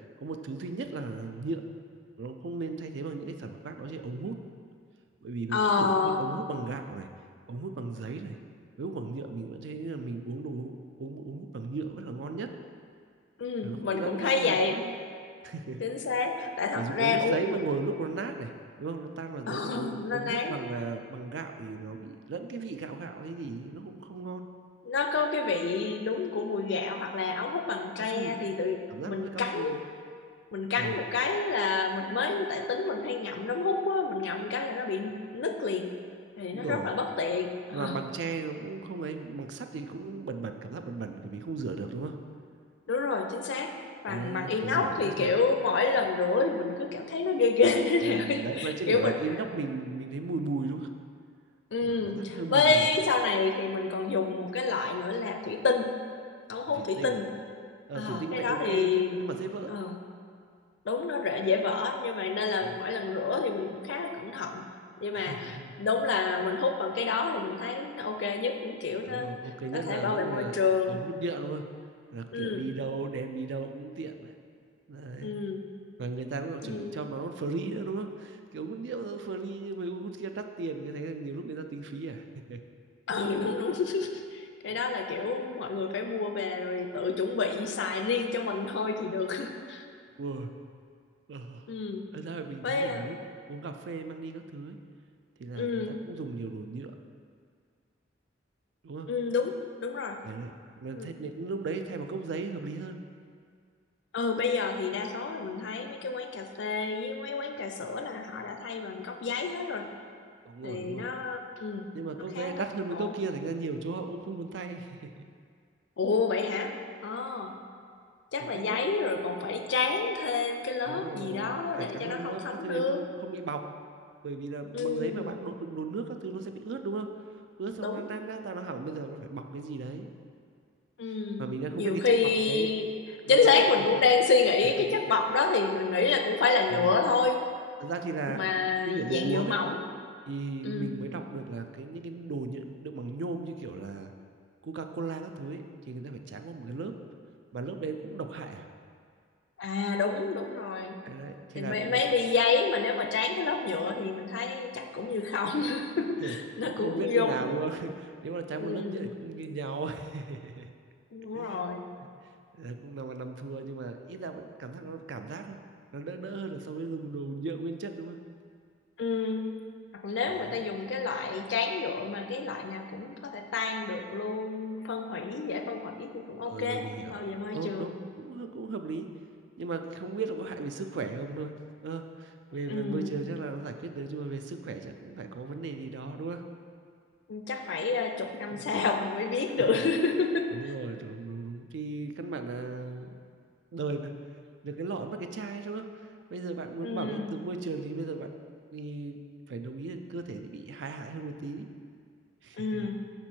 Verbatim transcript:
có một thứ duy nhất là nhựa, nó không nên thay thế bằng những cái sản phẩm khác, đó chính là ống hút. Bởi vì mình sẽ thử những ống hút bằng gạo này, ống hút bằng giấy này, với hút bằng nhựa mình vẫn thấy là mình uống đồ uống uống hút bằng nhựa vẫn là ngon nhất. Ừm, mình cũng thấy vậy. Chính xác, tại thật ra uống giấy mà ngồi lúc nó nát này, đúng không? Tan vào giấy uống nó nát bằng bằng gạo thì nó bị lẫn cái vị gạo gạo hay gì nó cũng không ngon. Nó có cái vị đúng của mùi gạo, hoặc là ống hút bằng tre thì tự mình cắn mình cắn một cái là mình mới tại tính mình hay ngậm ống hút á, mình ngậm cái là nó bị nứt liền thì nó rất là bất tiện. Mà ờ. bằng tre cũng không ấy, bằng sắt thì cũng bẩn bẩn, cảm giác bẩn bẩn vì không rửa được đúng không? Đúng rồi, chính xác. Bằng bằng inox thì kiểu mỗi lần rửa thì mình cứ cảm thấy nó ghê ghê. Đấy, kiểu mình inox mình mình thấy mùi mùi đúng không? Ừ. Với sau này thì mình còn dùng một cái loại nữa là thủy tinh, ống hút thủy tinh. Ờ, thủy tinh cái đó thì nhưng mà dễ vỡ. Ờ. Đúng, nó dễ dễ vỡ, nhưng mà nên là mỗi lần rửa thì mình cũng khá là cẩn thận. Nhưng mà đúng là mình hút bằng cái đó thì mình thấy nó ok nhất, cũng kiểu nó okay, có thể bảo vệ môi trường. Hút nhựa luôn, là kiểu ừ. đi đâu đem đi đâu cũng tiện này. Đấy. Ừ. Và người ta cũng chỉ ừ. cho nó free nữa đúng không? Kiểu hút nhựa nó free nhưng mà hút kia đắt tiền, cái thấy nhiều lúc người ta tính phí à. Ừ, đúng, đúng. Cái đó là kiểu mọi người phải mua về rồi tự chuẩn bị xài riêng cho mình thôi thì được. Ừ. Ừ. Ừ. Ở ra mình Với... uống, uống cà phê mang đi các thứ ấy, thì là ừ. người ta cũng dùng nhiều đồ nhựa, đúng không? Ừ, đúng đúng rồi. Đấy này. Mà ừ. những lúc đấy thay một cốc giấy hợp lý hơn. Ừ, bây giờ thì đa số là mình thấy mấy cái quán cà phê với mấy quán trà sữa là họ đã thay bằng cốc giấy hết rồi. Đúng rồi, thì đúng nó ừ. nhưng mà cốc giấy đắt hơn cái cốc kia, thành ra nhiều chỗ họ cũng không muốn thay. Ồ vậy hả? Ờ. Chắc là giấy rồi còn phải tráng thêm cái lớp ừ. gì đó để cho nó không thấm nước, không bị bọc. Bởi vì là ừ. bằng giấy mà bạn đốt đốt nước các thứ nó sẽ bị ướt đúng không? Ướt xong nó đang đang ra nó hỏng, bây giờ nó phải bọc cái gì đấy. Ừ. Và mình đang không nhiều khi chính xác mình cũng đang suy nghĩ cái chất bọc đó thì mình nghĩ là cũng phải là nhựa thôi. Thật ra thì là mà dạng nhựa mỏng thì ừ. mình mới đọc được là cái những cái đồ nhựa được bằng nhôm như kiểu là Coca-Cola các thứ ấy, thì người ta phải tráng qua một cái lớp, và lớp đấy cũng độc hại à? À đúng đúng rồi. Đấy, thì, thì mấy, mấy đi giấy mà nếu mà tráng cái lớp nhựa thì mình thấy chắc cũng như không. Nó cũng biết vô nào luôn. Nếu mà tráng một lớp nhựa cũng như nhau. Đúng rồi. Cũng đâu mà nằm thua, nhưng mà ít ra vẫn cảm giác nó cảm giác nó đỡ đỡ hơn là so với dùng đồ nhựa nguyên chất đúng không? Ừ. Hoặc nếu người ta dùng cái loại tráng nhựa mà cái loại nào cũng có thể tan được luôn, phân hủy, dễ phân hủy thì cũng ok, bao giờ môi trường cũng cũng hợp lý, nhưng mà không biết là có hại về sức khỏe không thôi. Ờ, về ừ. môi trường chắc là nó giải quyết được, nhưng mà về sức khỏe chắc cũng phải có vấn đề gì đó đúng không? Chắc phải uh, chục năm sau mới biết được. Đúng rồi, thì căn bản là đời mà được cái lọ và cái chai đúng không? Bây giờ bạn muốn ừ. bảo vệ từ môi trường thì bây giờ bạn thì phải đồng ý là cơ thể bị hại hại hơn một tí. Ừ.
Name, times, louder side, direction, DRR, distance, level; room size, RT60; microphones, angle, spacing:
voice 1, 0.2-1.7 2.2-4.4 5.2-7.1 7.5-8.4 8.8-12.5 13.6-14.9 15.4-15.8 16.7-18.5 18.8-24.5 28.0-28.4 28.9-29.8 30.7-31.0 36.5-36.9 37.7-42.2 44.1-45.3 48.0-50.9 51.8-52.9 56.8-57.2 57.9-59.7 62.6-62.7 65.1-65.7 69.1-70.6 70.9-71.7 72.1-74.3 74.9-75.3 76.0-82.6 84.7-84.8 90.2-90.5 91.3-91.7 92.1-93.2 93.5-94.8 95.4-96.9 98.8-99.1 100.2-100.5 100.8-103.0 110.5-111.1 111.9-115.2 118.4-118.8 120.9-123.6 124.2-127.1 127.6-130.1 131.4-132.1 132.5-132.7 133.2-133.4 133.8-133.9 135.3-135.4 136.7-136.9 137.8-138.4 138.8-139.6 140.3-144.1 144.6-147.0 147.5-148.7 151.1-152.0 156.2-156.3 156.7-160.7 161.3-161.6 162.5-165.6 165.9-168.2 170.2-170.5 176.4-177.3 177.5-179.1 179.6-186.5 188.5-188.7 189.6-189.8 190.5-193.2 193.7-194.1 194.6-198.3 198.7-199.2 199.5-201.7 202.4-202.8, right 3 dB, 65° right, 7 dB, 0.4 m, -36 dB
voice 2, 5.5-6.2 13.4-14.8 15.8-17.6 19.5-20.6 24.8-28.8 29.1-29.8 30.5-35.9 36.4-38.0 42.9-43.7 44.0-49.2 51.7-55.9 56.5-57.2 57.9-59.4 59.7-60.0 60.8-64.6 65.0-69.3 69.7-71.0 72.3-72.7 75.2-75.6 76.6-77.0 83.1-89.9 91.7-92.1 92.6-93.1 95.5-96.0 99.1-99.6 99.8-100.2 100.9-101.1 104.1-109.9 110.6-111.9 112.3-112.7 112.9-113.1 116.0-116.8 117.0-117.5 118.3-123.0 124.7-125.4 127.8-128.0 131.0-131.4 131.8-132.9 133.3-137.4 138.3-139.8 140.6-141.0 149.6-151.0 151.5-157.6 158.6-159.1 161.1-161.8 169.0-169.5 169.9-177.9 182.7-183.2 187.3-190.5 196.8-197.3 202.6-203.0, left 4 dB, 65° left, 6 dB, 0.4 m, -29 dB
5.2 x 4.4 x 4.3 m, 2.1 s
head